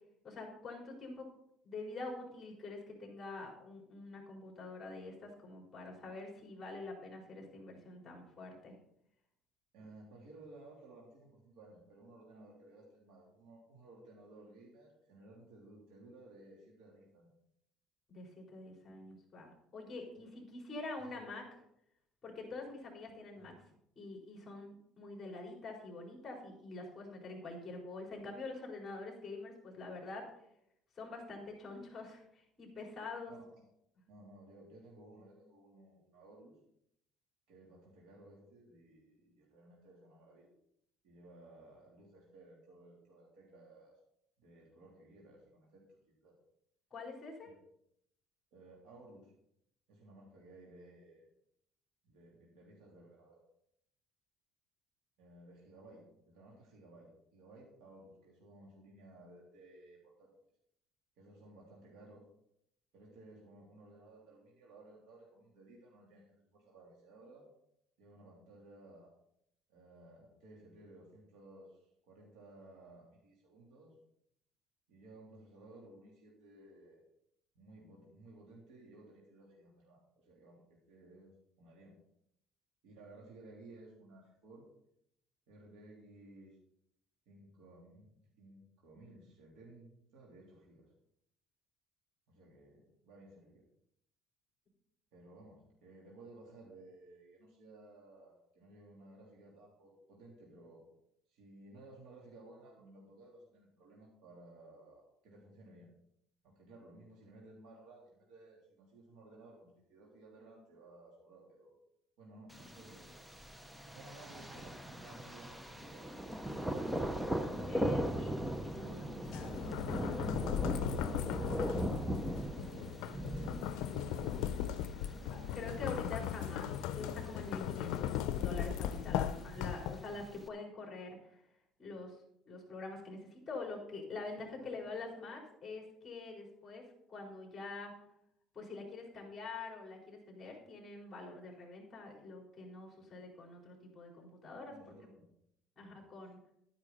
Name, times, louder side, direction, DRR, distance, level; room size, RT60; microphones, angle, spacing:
voice 1, 0.2-1.3 1.6-8.7 18.1-21.4 22.2-23.5 24.0-30.2 31.0-33.3 46.9-47.5 117.7-119.6 125.3-131.4 131.8-132.2 132.5-137.9 138.5-144.7 145.8-146.4, left 3 dB, 20° left, -1 dB, 4.4 m, -46 dB
voice 2, 9.7-17.3 20.1-20.3 21.1-21.2 23.4-23.6 33.3-33.6 34.1-36.5 37.5-40.5 41.0-44.0 44.4-46.4 48.5-49.3 49.9-51.3 52.0-53.4 55.2-60.3 61.2-62.2 62.9-67.4 68.0-69.1 69.7-73.9 74.9-77.0 77.6-82.0 82.8-84.6 85.5-86.6 87.3-90.9 92.3-93.6 95.1-100.8 101.3-106.0 106.4-111.7 112.2-113.1 113.8-117.1 120.4-122.4 123.0-124.5 124.9-125.8 134.6-134.7 143.0-143.1 144.7-145.3 145.8-146.0, right 2 dB, 80° right, -3 dB, 3.4 m, -57 dB
Thunder, 112.5-130.5, equal, 5° right, 0.7 m, -40 dB
sound 1, 119.2-130.2, left 11 dB, 85° left, 0.5 m, -38 dB
12.0 x 10.0 x 4.2 m, 0.75 s
cardioid pair, 150°, 0 cm